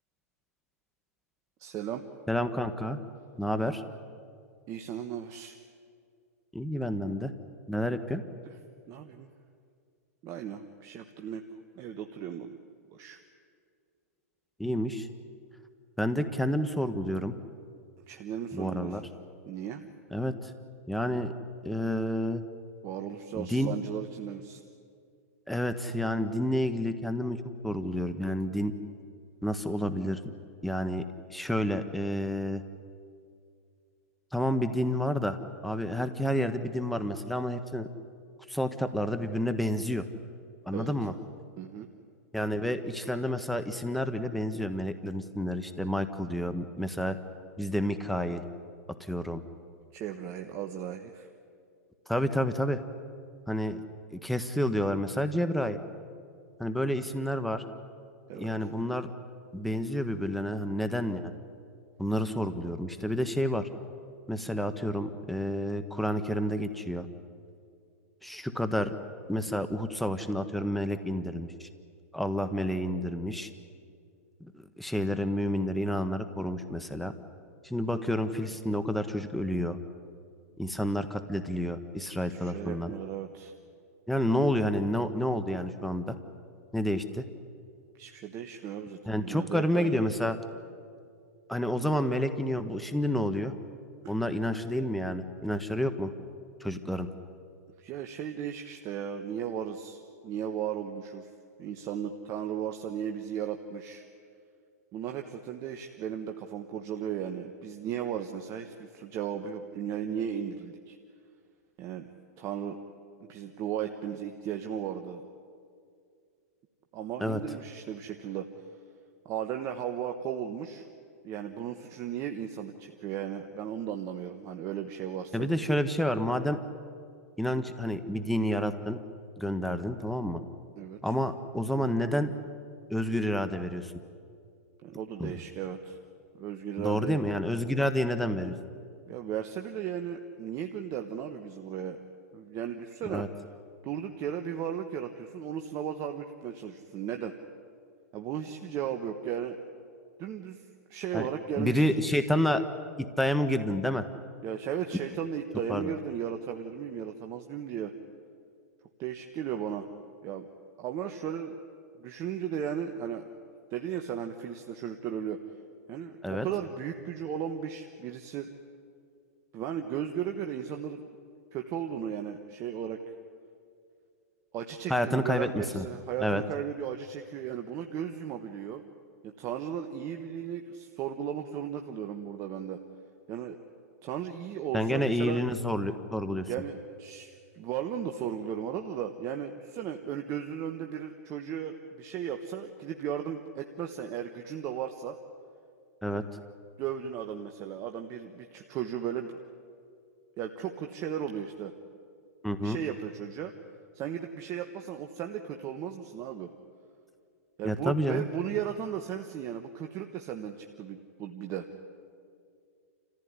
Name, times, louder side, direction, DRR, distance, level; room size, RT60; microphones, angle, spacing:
voice 1, 1.6-2.0 4.7-5.6 8.9-9.3 10.2-11.4 11.7-12.6 12.9-13.2 18.1-19.1 19.5-19.8 22.8-24.6 40.7-40.9 41.6-41.9 49.9-51.3 58.3-58.7 82.2-83.5 87.9-90.0 91.8-92.0 97.8-101.3 101.6-104.0 104.9-111.0 111.8-112.1 112.4-112.8 113.2-115.2 116.9-118.5 119.2-120.9 121.2-125.5 130.8-131.0 134.8-136.0 136.3-137.2 139.1-142.0 142.3-143.2 143.8-147.3 148.1-149.6 150.2-150.6 150.9-151.9 154.4-157.9 159.0-159.8 160.2-160.5 160.8-161.5 162.0-163.2 163.7-165.4 165.9-168.5 169.5-171.0 171.5-173.0 174.5-178.8 179.2-182.8 183.3-183.6 184.0-185.4 186.5-195.2 196.1-196.3 196.8-199.3 200.4-201.7 202.6-203.5 203.9-206.5 207.6-211.7, right 9 dB, 40° right, 4 dB, 1.3 m, -36 dB
voice 2, 2.3-3.0 3.4-3.8 6.5-7.3 7.7-8.2 14.6-15.1 16.0-17.3 18.5-19.0 20.1-20.3 20.9-21.3 21.6-22.4 23.4-23.7 25.5-28.7 29.4-30.2 30.6-31.0 31.3-32.6 34.3-35.4 35.6-37.9 38.5-40.0 40.7-41.1 42.3-47.2 47.6-48.4 49.1-49.4 52.1-52.8 53.5-53.8 54.2-55.8 56.6-57.6 58.3-59.1 59.5-61.3 62.0-63.7 64.3-67.1 68.2-68.9 69.3-71.7 72.1-73.5 74.4-77.1 77.6-79.8 80.6-82.9 84.1-86.2 86.7-87.3 89.1-90.4 91.5-93.5 94.1-96.1 96.6-97.1 117.2-117.4 125.3-126.6 127.4-129.0 129.4-130.4 131.0-132.3 132.9-133.9 135.2-135.3 136.8-138.5 143.0-143.3 151.1-151.3 151.6-152.6 153.0-154.0 155.7-155.9 166.2-166.5 174.9-175.9 176.2-176.4 184.7-186.5 196.0-196.2 202.4-202.8 207.6-208.2, equal, ahead, 8 dB, 1.5 m, -29 dB
29.0 x 15.0 x 9.8 m, 2.3 s
hypercardioid pair, 110°, 8 cm